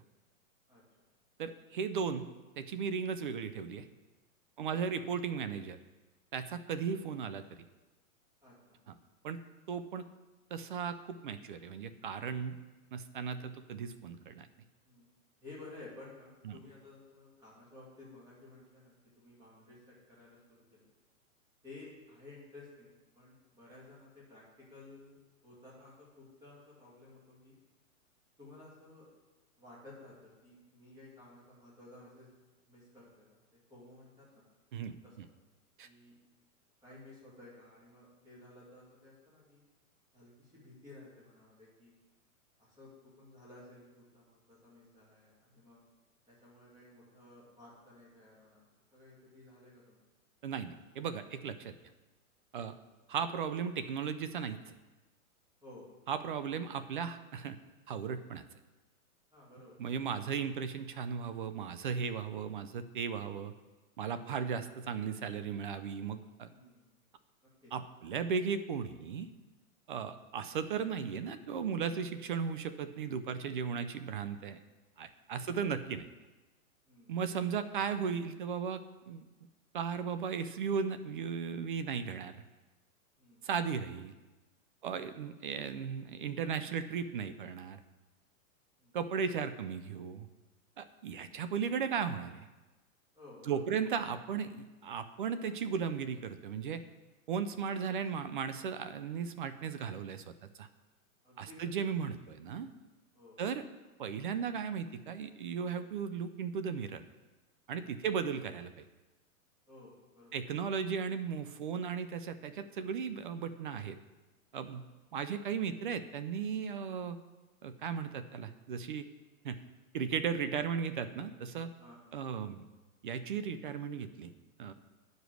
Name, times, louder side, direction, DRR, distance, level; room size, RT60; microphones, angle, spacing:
voice 1, 1.4-2.3 2.6-3.8 4.6-5.8 6.3-7.4 8.9-9.0 9.2-9.4 9.7-10.1 10.5-12.6 12.9-14.5 16.4-16.6 34.7-34.9 35.8-35.9 50.4-51.7 52.5-52.7 53.1-54.7 56.1-57.6 57.9-58.4 59.8-63.5 64.0-66.5 67.7-69.3 69.9-74.6 75.0-76.1 77.1-79.2 79.7-82.4 83.4-84.1 84.8-87.8 88.9-90.3 90.8-92.5 93.5-96.8 97.3-100.7 101.4-102.7 103.4-103.6 104.0-107.0 107.7-108.7 110.3-114.0 114.5-114.8 115.1-117.2 117.6-119.1 119.4-119.6 119.9-121.7 122.1-122.6 123.0-124.3 124.6-124.7, right 6 dB, 40° right, 11 dB, 0.4 m, -36 dB
voice 2, 8.4-8.8 14.8-15.1 15.4-20.9 21.6-27.6 28.4-29.1 29.6-32.3 32.7-34.4 35.0-35.3 35.8-36.2 36.8-39.6 40.1-41.9 42.6-42.9 43.2-45.8 46.3-48.6 48.9-50.0 55.6-55.9 59.3-59.8 64.1-64.4 66.5-66.9 67.4-67.7 70.0-70.1 75.4-75.5 76.9-77.2 83.2-83.4 84.8-85.1 88.8-89.0 93.1-93.7 101.2-101.7 103.1-103.4 107.8-108.1 109.7-110.4 114.7-114.8 121.8-122.1, left 2 dB, 10° right, -7 dB, 2.5 m, -55 dB
9.3 x 5.2 x 6.1 m, 1.2 s
hypercardioid pair, 155°, 43 cm